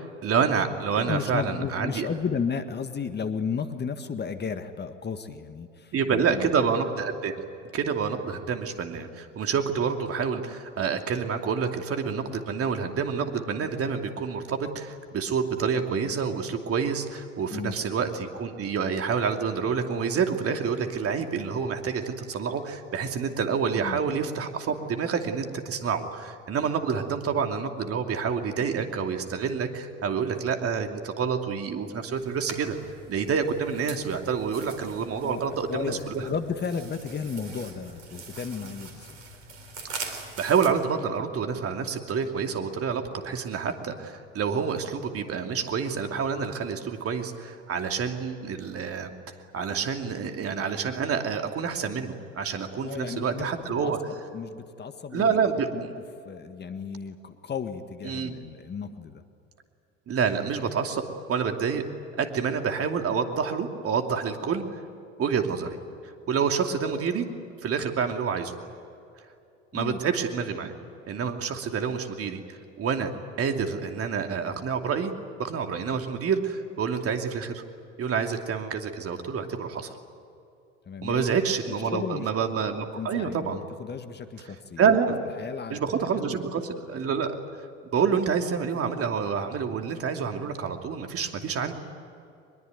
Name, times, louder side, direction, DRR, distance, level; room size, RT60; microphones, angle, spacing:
voice 1, 0.2-2.1 5.9-7.5 7.7-32.8 33.1-36.3 40.4-49.1 49.5-54.0 55.1-55.9 58.0-58.3 60.1-61.8 62.2-64.8 65.2-65.8 66.3-67.3 67.6-68.5 69.7-70.7 71.1-73.1 73.4-75.1 75.4-77.6 78.0-79.9 81.0-83.6 84.8-85.2 85.7-87.4 87.9-91.7, right 6 dB, 40° right, 5 dB, 2.7 m, -28 dB
voice 2, 0.9-6.6 17.5-17.8 23.8-24.0 35.2-39.2 52.8-55.3 55.6-55.9 56.2-59.2 69.7-70.0 80.9-81.3 81.8-82.3 82.9-85.0 85.4-85.8 86.1-86.4, left 6 dB, 30° left, 9 dB, 1.7 m, -34 dB
sound 1, 32.1-40.7, right 4 dB, 70° right, 4.1 m, -42 dB
23.5 x 22.0 x 9.5 m, 2.6 s
figure-of-eight pair, 70°, 37 cm